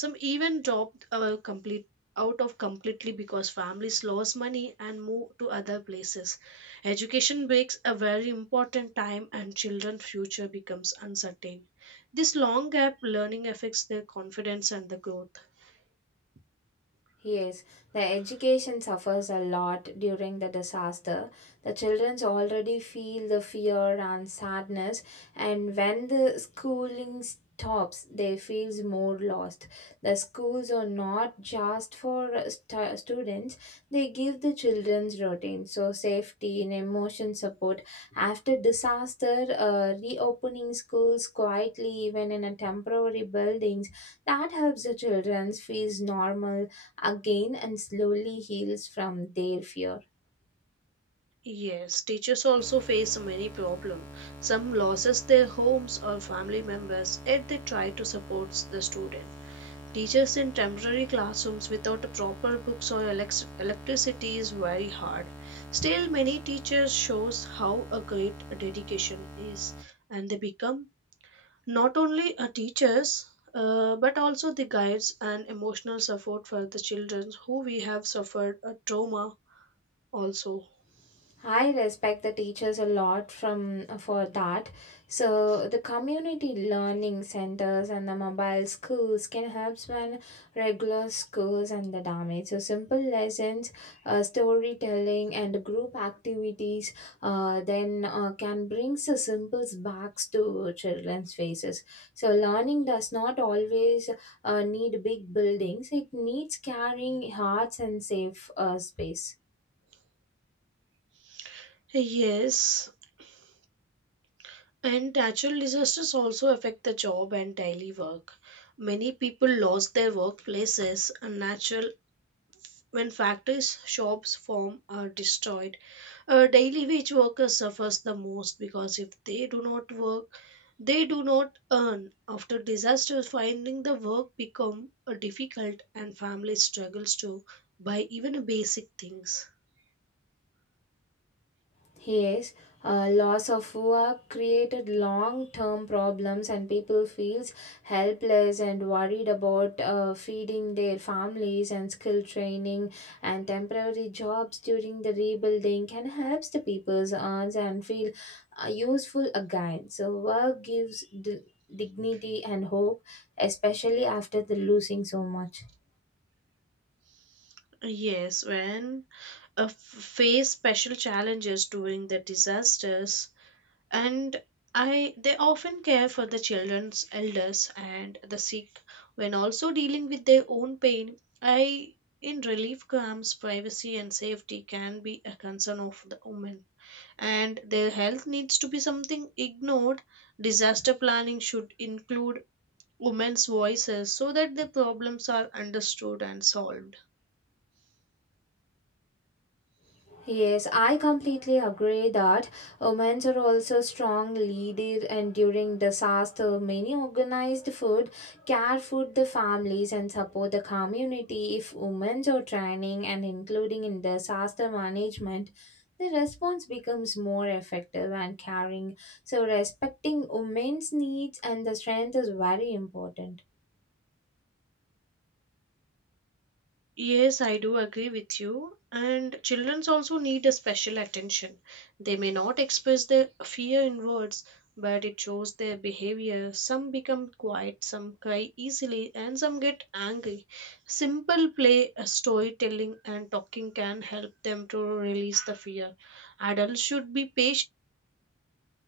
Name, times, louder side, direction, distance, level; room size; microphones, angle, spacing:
voice 1, 0.0-1.8 2.2-15.2 51.5-70.9 71.7-73.3 73.5-79.3 80.1-80.6 111.3-112.9 113.2-113.3 114.4-118.2 118.4-121.9 122.9-139.5 167.8-173.3 173.9-174.3 174.7-178.6 178.9-181.1 181.4-181.9 182.2-192.4 193.0-196.9 227.0-247.6, right 4 dB, 75° right, 0.9 m, -29 dB
voice 2, 17.2-17.6 17.9-27.3 27.6-50.0 81.4-109.3 142.0-161.4 161.7-165.6 200.1-215.7 216.0-223.4, left 1 dB, 35° left, 1.3 m, -29 dB
sound 1, 52.6-69.8, equal, 10° left, 1.1 m, -45 dB
4.1 x 2.8 x 2.9 m
head